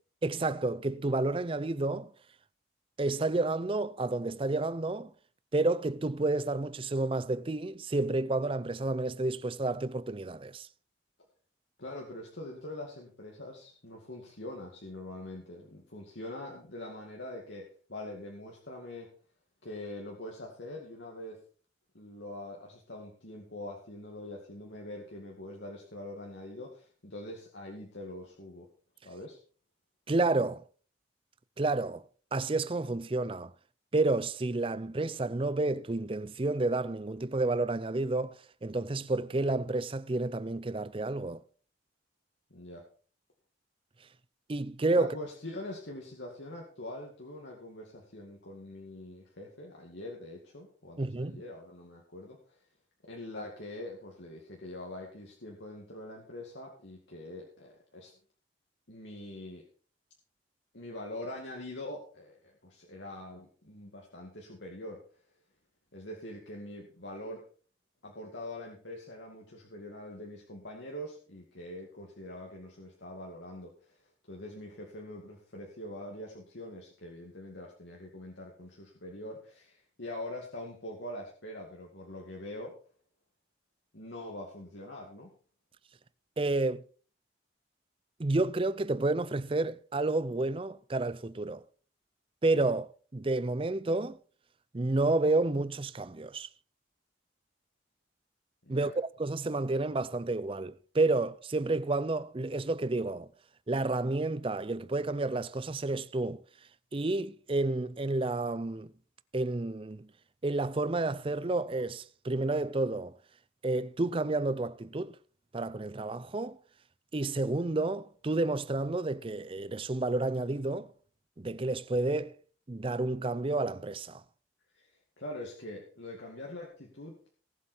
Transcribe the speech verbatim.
Exacto, que tu valor añadido está llegando a donde está llegando, pero que tú puedes dar muchísimo más de ti siempre y cuando la empresa también esté dispuesta a darte oportunidades. Claro, pero esto dentro de las empresas no funciona así normalmente. Funciona de la manera de que, vale, demuéstrame que lo puedes hacer y una vez lo ha- has estado un tiempo haciéndolo y haciéndome ver que me puedes dar este valor añadido, entonces ahí te lo subo, ¿sabes? Claro, claro, así es como funciona. Pero si la empresa no ve tu intención de dar ningún tipo de valor añadido, entonces ¿por qué la empresa tiene también que darte algo? Ya. Y creo La que... cuestión es que mi situación actual, tuve una conversación con mi jefe, ayer de hecho, o antes de Ujú. ayer, ahora no me acuerdo, en la que pues le dije que llevaba X tiempo dentro de la empresa y que eh, es, mi, mi valor añadido eh, pues era bastante superior. Es decir, que mi valor aportado a la empresa era mucho superior al de mis compañeros y que consideraba que no se me estaba valorando. Entonces mi jefe me ofreció varias opciones que evidentemente las tenía que comentar con su superior y ahora está un poco a la espera, pero por lo que veo no va a funcionar, ¿no? Eh, yo creo que te pueden ofrecer algo bueno cara al futuro, pero de momento no veo muchos cambios. Veo que Ya. las cosas se mantienen bastante igual, pero siempre y cuando, es lo que digo, la herramienta y el que puede cambiar las cosas eres tú. Y en, en la, mm, en, en la forma de hacerlo es, primero de todo, eh, tú cambiando tu actitud para con el trabajo y segundo, tú demostrando de que eres un valor añadido, de que les puede dar un cambio a la empresa. Claro, es que lo de cambiar la actitud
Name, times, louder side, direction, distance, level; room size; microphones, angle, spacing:
voice 1, 0.2-2.1 3.0-5.1 5.5-10.7 30.1-30.6 31.6-32.0 32.3-33.5 33.9-41.4 44.5-45.1 51.0-51.4 86.4-86.8 88.2-91.6 92.4-94.2 94.7-96.5 98.7-103.3 103.7-106.4 106.9-108.9 109.3-110.1 110.4-113.1 113.6-115.2 115.5-116.6 117.1-120.9 121.4-122.3 122.7-124.2, right 2 dB, 30° right, 0.5 m, -30 dB
voice 2, 11.8-19.1 19.6-21.4 21.9-28.7 29.0-29.4 42.5-42.8 44.9-52.6 53.1-58.1 58.9-59.6 60.7-65.0 65.9-67.4 68.0-74.0 74.3-82.7 83.9-85.3 98.6-98.9 124.7-127.1, left 1 dB, 70° left, 2.4 m, -43 dB
18.5 x 7.7 x 4.4 m
head